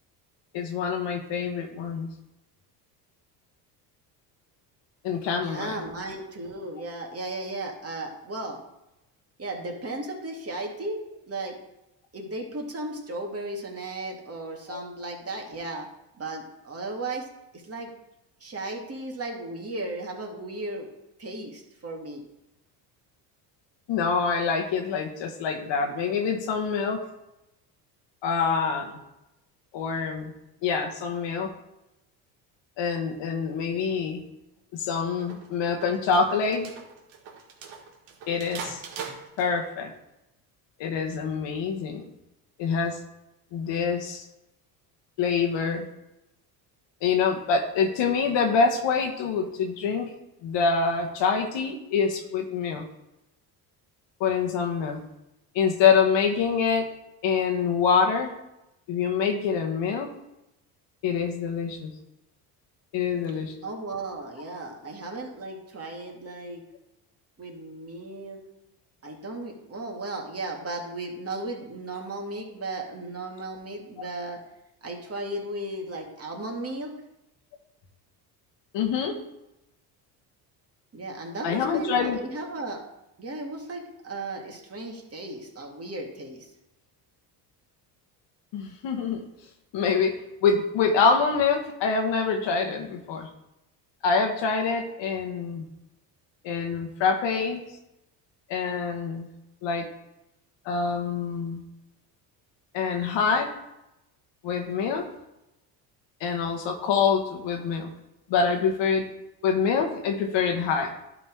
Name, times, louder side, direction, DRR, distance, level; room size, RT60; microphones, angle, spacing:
voice 1, 0.5-2.1 5.0-5.8 14.7-14.8 23.9-27.0 28.2-29.0 29.7-30.3 30.6-31.5 32.8-34.2 34.7-36.7 38.3-38.8 39.4-39.9 40.8-42.0 42.6-43.0 43.5-44.2 45.2-45.8 47.0-50.1 50.4-52.8 54.2-55.0 55.5-56.9 57.2-58.3 58.9-60.1 61.0-61.9 62.9-63.5 78.7-79.2 81.4-82.2 88.5-89.2 89.7-90.1 90.4-93.3 94.0-95.6 96.4-97.6 98.5-99.3 99.6-99.9 100.6-101.6 102.7-103.5 104.4-105.0 106.2-107.9 108.3-109.0 109.4-110.9, left 5 dB, 65° left, 4 dB, 1.6 m, -25 dB
voice 2, 5.3-8.6 9.4-11.6 12.1-15.9 16.2-17.3 17.5-17.9 18.4-20.9 21.2-22.2 63.6-66.6 67.4-68.4 69.0-74.4 74.8-76.9 80.9-82.8 83.2-86.5, right 2 dB, 30° right, 0 dB, 2.3 m, -35 dB
sound 1, 34.9-39.7, right 6 dB, 65° right, 2.0 m, -41 dB
11.5 x 4.0 x 4.7 m, 0.90 s
supercardioid pair, 80°, 48 cm